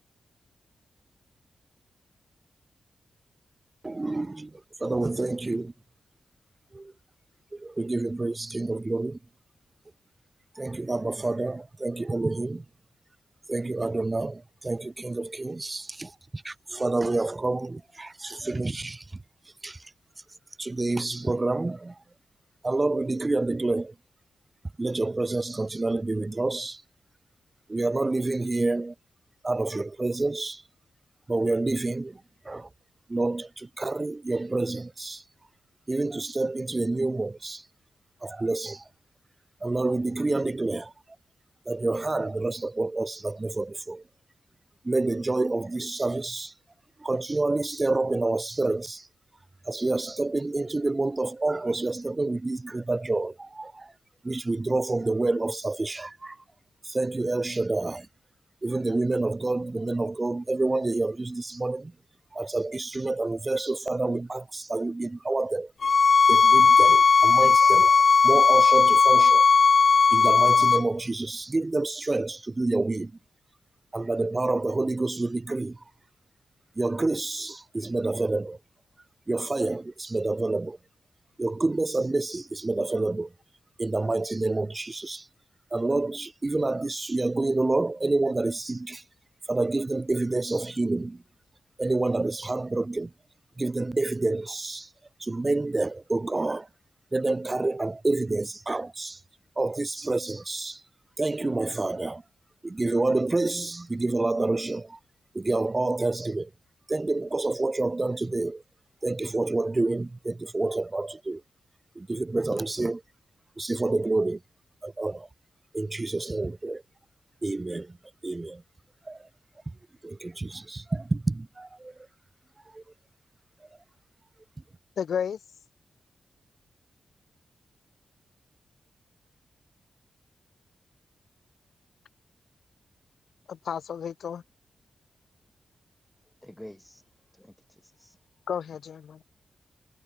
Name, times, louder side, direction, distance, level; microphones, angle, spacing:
voice 1, 3.8-5.7 6.7-6.9 7.5-9.2 10.5-12.6 13.5-19.0 19.6-19.9 20.6-22.0 22.6-23.9 24.8-26.8 27.7-28.9 29.4-30.6 31.3-32.7 33.1-35.2 35.9-37.6 38.2-38.9 39.6-40.9 41.6-44.0 44.8-46.5 47.0-49.1 49.6-53.9 54.2-56.4 56.8-58.1 58.6-61.9 62.3-65.7 66.3-68.0 68.2-69.5 70.1-73.1 73.9-75.8 76.8-78.6 79.3-80.8 81.4-83.3 83.8-85.3 85.7-89.0 89.5-91.2 91.8-93.1 93.6-94.9 95.2-96.7 97.1-99.2 99.6-100.8 101.2-102.2 102.6-105.0 105.3-106.5 106.9-108.6 109.0-111.4 111.9-113.0 113.6-114.4 114.8-115.3 115.7-116.8 117.4-118.0 118.2-118.6 119.1-119.3 120.0-121.9 122.7-122.8, right 2 dB, 20° right, 1.3 m, -28 dB
sound 1, 65.8-70.8, left 5 dB, 40° left, 0.4 m, -17 dB
voice 2, 125.0-125.4 133.5-134.4 138.5-139.2, left 7 dB, 75° left, 3.4 m, -32 dB
voice 3, 136.4-137.0 137.3-138.2, equal, 5° left, 5.9 m, -48 dB
wide cardioid pair, 175°, 0 cm